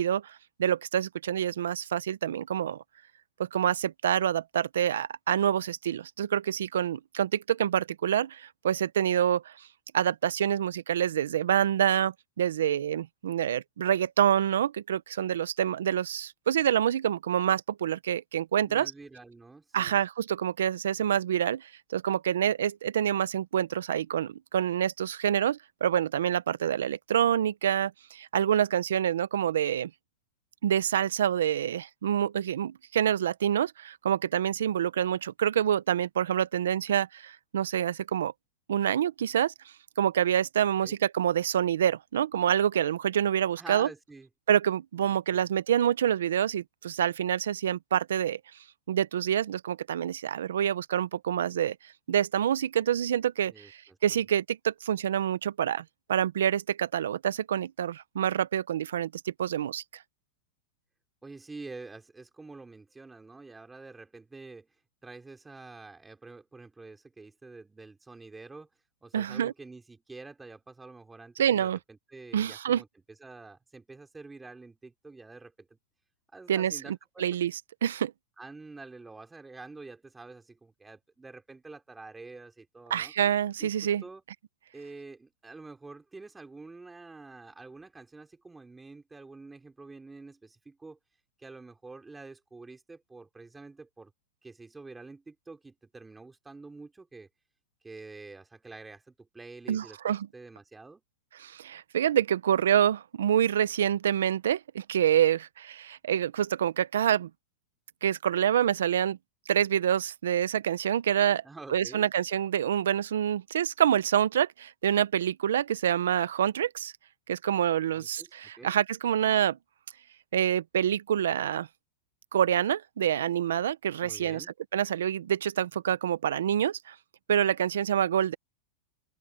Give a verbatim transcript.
de lo que estás escuchando y es más fácil también como, pues, como aceptar o adaptarte a a nuevos estilos. Entonces, creo que sí, con con TikTok en particular, pues, he tenido adaptaciones musicales desde banda, desde, mm, eh, reguetón, ¿no? Que creo que son de los tema de los, pues sí, de la música como más popular que que Más encuentras. viral, ¿no? Sí. Ajá, justo, como que se hace más viral. Entonces, como que en he he tenido más encuentros ahí con con estos géneros, pero bueno, también la parte de la electrónica, algunas canciones, ¿no? Como de de salsa o de mu gé géneros latinos, como que también se involucran mucho. Creo que hubo también, por ejemplo, tendencia, no sé, hace como un año, quizás, como que había esta Okey. música como de sonidero, ¿no? Como algo que a lo mejor yo no hubiera buscado, Ah, sí. pero que como que las metían mucho en los videos y, pues, al final se hacían parte de de tus días. Entonces, como que también decía: "A ver, voy a buscar un poco más de de esta música". Entonces, siento que Eso que sí, sí. que TikTok funciona mucho para para ampliar este catálogo, te hace conectar más rápido con diferentes tipos de música. Oye, sí, eh, es es como lo mencionas, ¿no? Y ahora de repente traes esa, eh, por por ejemplo, ese que diste de del sonidero, o sea, es Ajá. algo que ni siquiera te había pasado a lo mejor antes Sí, y de no. repente ya como te empieza se empieza a hacer viral en TikTok, ya de repente, hasta sin Tienes en darte tu cuenta playlist. ándale, lo vas agregando, ya te sabes así como que, ah, de repente la tarareas y todo, ¿no? Ajá, sí, Y sí, sí. justo, eh, a lo mejor, ¿tienes alguna alguna canción así como en mente, algún ejemplo bien en específico que a lo mejor la descubriste por precisamente porque se hizo viral en TikTok y te terminó gustando mucho que que, o sea, que la agregaste a tu playlist y la escuchaste demasiado? Fíjate que ocurrió muy recientemente que, eh, justo como que cada que escroleaba me salían tres videos de esa canción, que era Ah, es una okey. canción de un bueno, es un sí, es como el soundtrack de una película que se llama Huntrix, que es como los Huntrix, okey. ajá, que es como una, eh, película coreana de animada, que es Muy recién, o bien. sea, que apenas salió y de hecho está enfocada como para niños, pero la canción se llama Golden.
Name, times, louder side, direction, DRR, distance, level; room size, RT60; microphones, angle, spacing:
voice 1, 0.0-2.8 3.4-9.5 9.9-18.9 19.7-29.9 30.6-38.3 38.7-39.5 40.0-43.9 44.5-48.4 48.9-51.8 52.1-59.8 69.1-69.5 71.4-71.8 72.3-72.8 76.5-76.8 77.2-78.1 82.9-84.0 99.7-100.3 101.4-107.3 108.0-109.2 109.5-111.4 111.7-116.9 117.3-119.6 120.3-121.7 122.3-124.4 124.7-126.9 127.3-128.3, right 10 dB, 85° right, 0.8 m, -27 dB
voice 2, 18.7-20.0 40.8-41.0 43.6-44.3 53.5-53.7 54.1-54.2 61.2-64.7 65.0-68.7 69.0-72.9 73.2-75.7 76.3-77.3 78.4-83.1 83.6-84.2 84.7-91.0 91.4-94.1 94.4-97.3 97.8-100.0 100.3-101.0 111.4-112.1 117.9-118.7 124.0-124.5, right 3 dB, 10° right, 3.7 m, -47 dB
open air
supercardioid pair, 145°, 0 cm